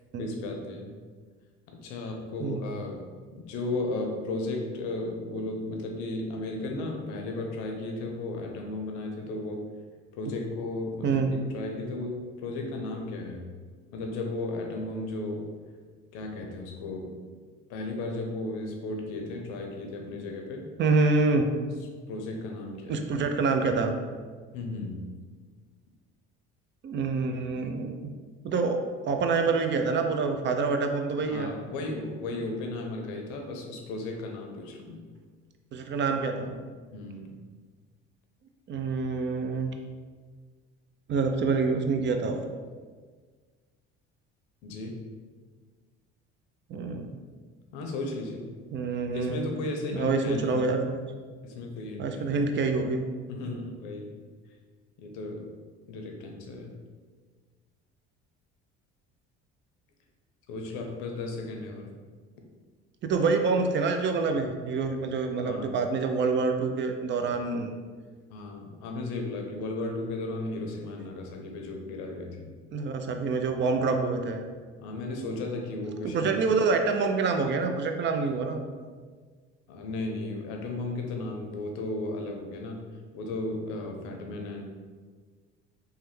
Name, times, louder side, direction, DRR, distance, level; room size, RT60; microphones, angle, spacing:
voice 1, 0.2-1.0 1.7-3.0 3.3-9.7 10.2-13.5 13.9-15.5 16.1-17.1 17.7-20.7 22.1-23.1 24.5-25.0 31.2-35.0 36.9-37.3 44.6-45.0 47.7-48.5 49.1-50.6 51.4-52.4 53.3-54.2 55.0-55.5 55.9-56.7 60.5-61.9 65.4-65.8 68.3-72.3 74.8-76.5 79.7-82.8 83.1-84.6, left 2 dB, 80° left, 2 dB, 0.6 m, -35 dB
voice 2, 20.8-21.5 22.9-23.9 26.8-28.1 28.4-28.8 29.0-31.5 35.7-36.6 38.7-39.7 41.1-42.4 46.7-47.1 48.7-49.4 49.9-51.1 52.0-53.0 63.1-67.7 72.7-74.4 76.0-78.6, right 4 dB, 40° right, 5 dB, 0.4 m, -26 dB
3.2 x 2.2 x 3.1 m, 1.5 s
supercardioid pair, 80°, 30 cm